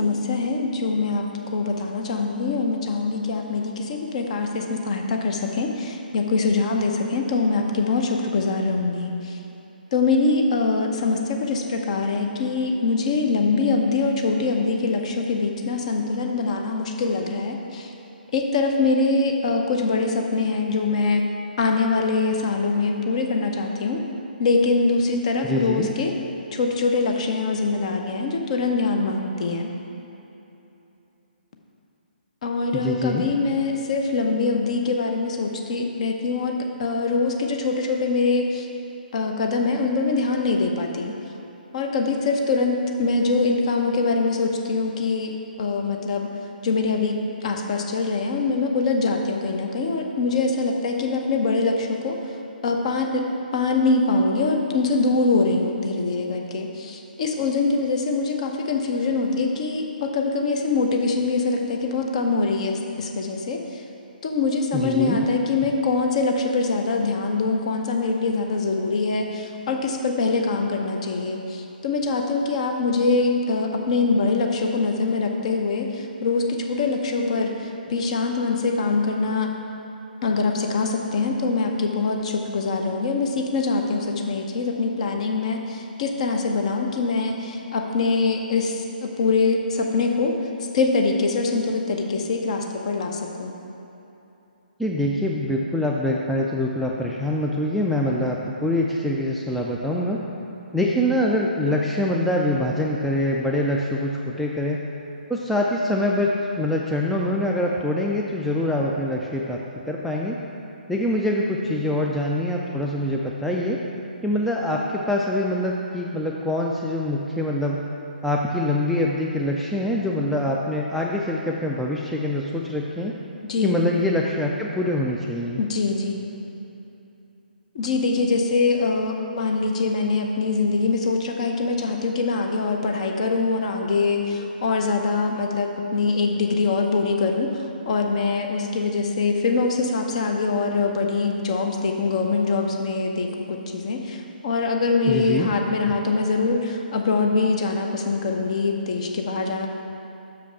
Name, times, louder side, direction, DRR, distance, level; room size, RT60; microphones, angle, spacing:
voice 1, 0.0-9.4 9.9-17.9 18.3-21.2 21.6-24.0 24.4-26.1 26.5-29.7 32.4-38.7 39.1-41.1 41.7-46.3 46.6-52.2 52.6-53.2 53.5-63.8 64.2-77.5 77.9-79.5 80.2-90.3 90.7-93.6 123.4-123.8 125.6-126.2 127.7-137.5 137.9-149.7, left 3 dB, 40° left, 3 dB, 0.7 m, -23 dB
voice 2, 25.4-25.9 32.7-33.2 64.7-65.2 94.8-100.2 100.7-104.8 105.3-106.3 106.6-109.6 109.9-110.4 110.9-113.8 114.2-117.8 118.2-123.2 123.6-125.6 145.1-145.5, left 1 dB, ahead, -3 dB, 0.3 m, -24 dB
6.2 x 5.1 x 5.8 m, 2.9 s
figure-of-eight pair, 135°, 5 cm